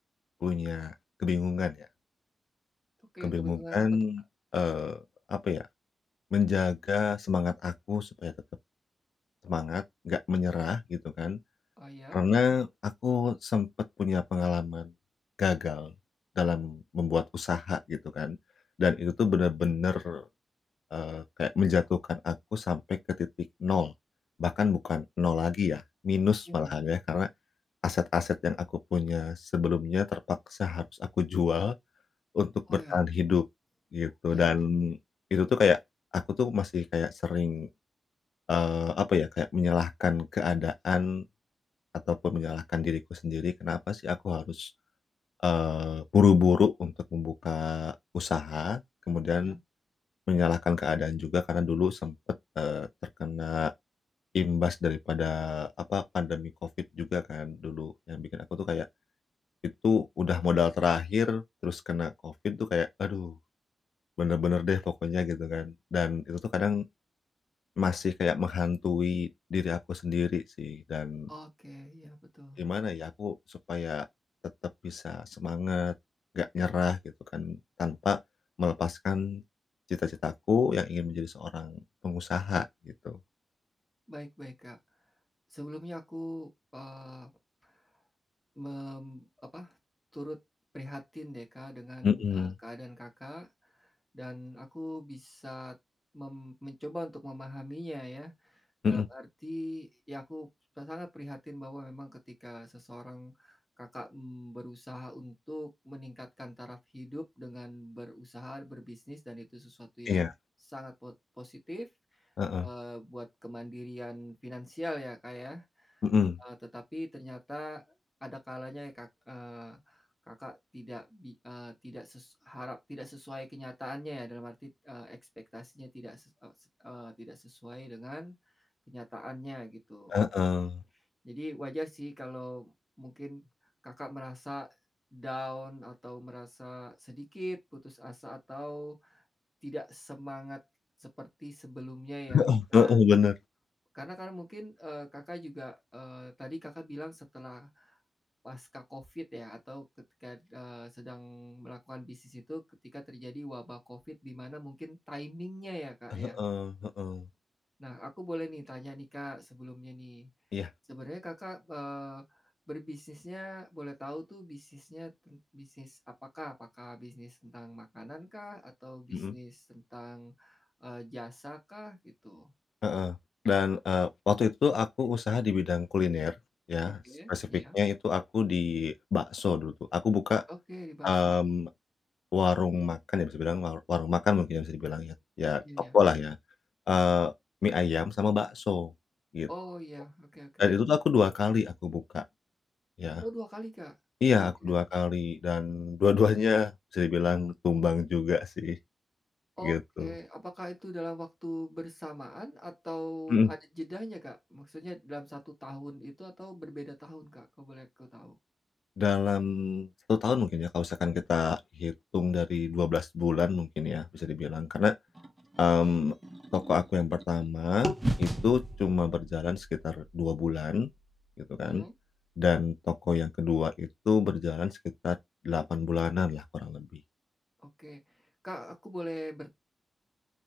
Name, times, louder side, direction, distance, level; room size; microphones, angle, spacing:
voice 1, 0.4-0.9 1.2-1.9 3.2-4.2 4.5-5.0 5.3-5.6 6.3-8.3 9.4-11.4 12.1-13.7 14.0-14.9 15.4-15.9 16.4-18.4 18.8-20.3 20.9-23.3 23.6-23.9 24.4-27.3 27.8-28.6 28.9-31.8 32.3-33.4 33.9-35.0 35.3-35.8 36.1-37.7 38.5-41.2 42.1-44.7 45.4-48.8 49.1-49.6 50.3-52.1 52.6-52.9 53.2-53.7 54.3-56.7 57.0-58.9 59.6-63.4 64.2-66.8 67.8-71.3 72.6-73.3 73.7-74.1 74.6-75.9 76.3-77.0 77.3-78.2 78.6-79.4 79.9-83.2 92.0-92.6 98.8-99.1 110.1-110.3 112.4-112.7 116.0-116.4 130.1-130.8 142.3-143.3 156.2-157.2 160.5-160.7 169.1-169.3 172.8-173.1 173.4-176.4 176.7-177.0 177.3-180.4 181.0-181.7 182.3-186.4 186.9-187.3 187.6-188.9 189.3-189.5 190.6-192.2 193.0-193.2 194.2-198.8 199.6-200.1 203.3-203.5 209.0-215.0 215.6-216.1 216.5-220.9 221.4-221.8 222.4-224.8 225.0-225.2 225.4-227.0, left 6 dB, 85° left, 0.3 m, -28 dB
voice 2, 3.1-3.9 11.8-12.2 26.5-26.8 32.7-33.0 34.3-34.6 49.4-49.6 71.3-72.6 84.1-84.8 85.5-87.3 87.6-87.8 88.5-89.8 90.1-90.4 90.7-95.8 96.1-100.5 100.8-110.3 110.7-111.9 112.5-116.0 116.4-117.8 118.2-125.2 125.5-126.5 126.8-128.3 128.9-130.1 131.2-133.5 133.8-134.7 135.1-139.2 139.6-140.6 141.0-143.0 143.9-148.0 148.4-149.8 150.2-152.6 152.9-156.4 157.8-160.3 160.9-162.4 162.7-172.0 172.2-172.5 177.0-177.8 180.5-181.4 185.6-186.0 189.5-190.8 193.2-193.9 194.4-194.8 199.6-208.4 221.6-221.9 227.6-228.0 228.4-229.5, equal, 10° left, 1.4 m, -43 dB
sound 1, 215.1-217.5 217.8-221.8, right 1 dB, 15° right, 0.6 m, -37 dB
2.9 x 2.7 x 2.6 m
cardioid pair, 75°, 0 cm